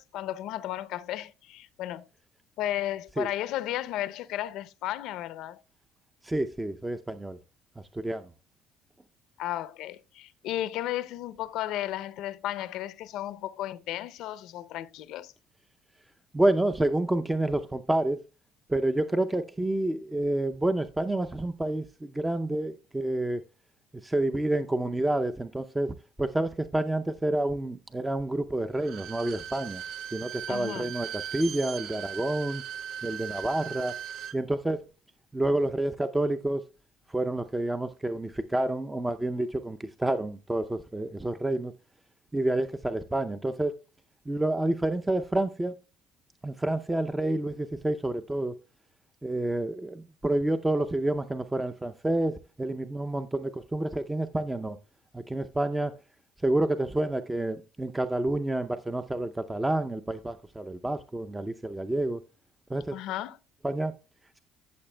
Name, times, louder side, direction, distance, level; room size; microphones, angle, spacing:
voice 1, 0.0-2.1 2.6-5.6 9.4-15.3 30.5-30.9 62.9-63.4, left 13 dB, 70° left, 0.6 m, -34 dB
voice 2, 6.2-7.4 7.9-8.3 16.3-18.2 18.7-23.4 23.9-29.8 30.1-32.6 33.0-33.9 34.3-34.8 35.3-36.6 37.1-41.7 42.3-43.7 44.3-45.7 46.4-48.5 49.2-54.8 55.1-56.0 56.4-62.2 62.7-63.0 63.6-63.9, right 1 dB, 10° right, 0.5 m, -29 dB
Bowed string instrument, 28.7-34.4 34.7-34.8, right 9 dB, 65° right, 0.5 m, -39 dB
13.5 x 6.9 x 2.2 m
supercardioid pair, 95°, 0 cm